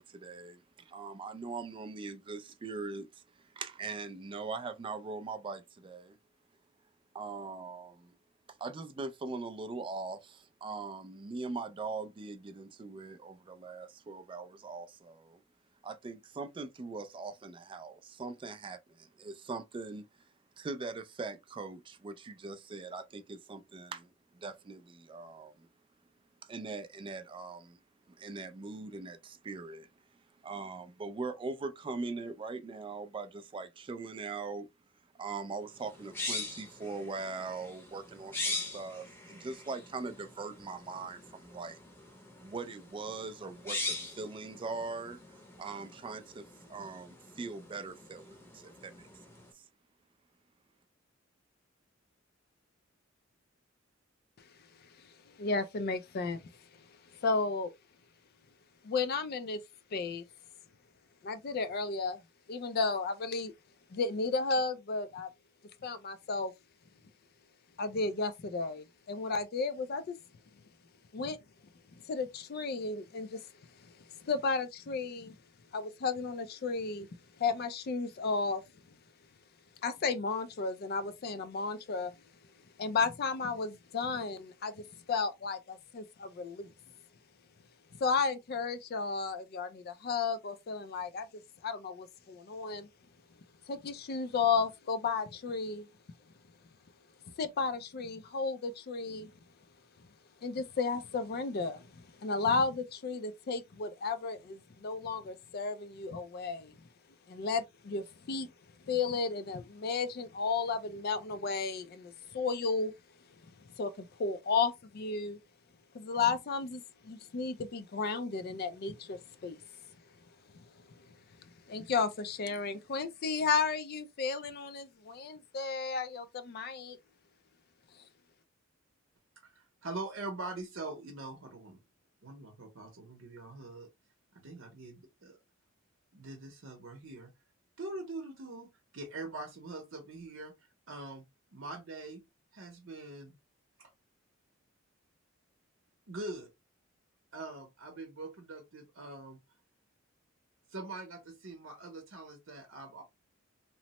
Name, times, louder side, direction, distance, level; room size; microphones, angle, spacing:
voice 1, 0.0-6.2 7.1-8.2 8.6-15.4 15.8-20.1 20.6-25.7 26.4-27.8 28.1-29.9 30.4-34.7 35.1-41.8 42.4-45.2 45.6-49.1 49.5-49.7, right 3 dB, 25° right, 0.3 m, -41 dB
sound 1, 35.7-49.5, left 2 dB, 10° left, 0.7 m, -42 dB
voice 2, 55.4-56.5 56.8-57.7 58.8-59.6 59.9-60.2 61.2-62.2 62.5-63.5 63.9-65.3 65.8-66.5 67.8-70.2 71.1-71.4 72.0-73.4 73.8-75.3 75.7-77.1 77.4-78.6 79.8-82.1 82.8-86.7 87.9-91.3 91.6-92.9 93.7-95.9 97.4-99.3 100.4-106.7 107.3-108.5 108.9-112.9 113.8-115.4 115.9-119.6 120.7-121.1 121.7-127.0, left 4 dB, 50° left, 0.4 m, -33 dB
voice 3, 129.4-131.8 132.2-133.9 134.3-135.4 136.1-137.3 137.8-140.5 140.9-141.2 141.5-142.2 142.5-143.3 143.8-143.9 146.1-146.5 147.3-149.4 150.7-153.0, right 2 dB, 80° right, 0.7 m, -43 dB
3.0 x 2.0 x 2.9 m
head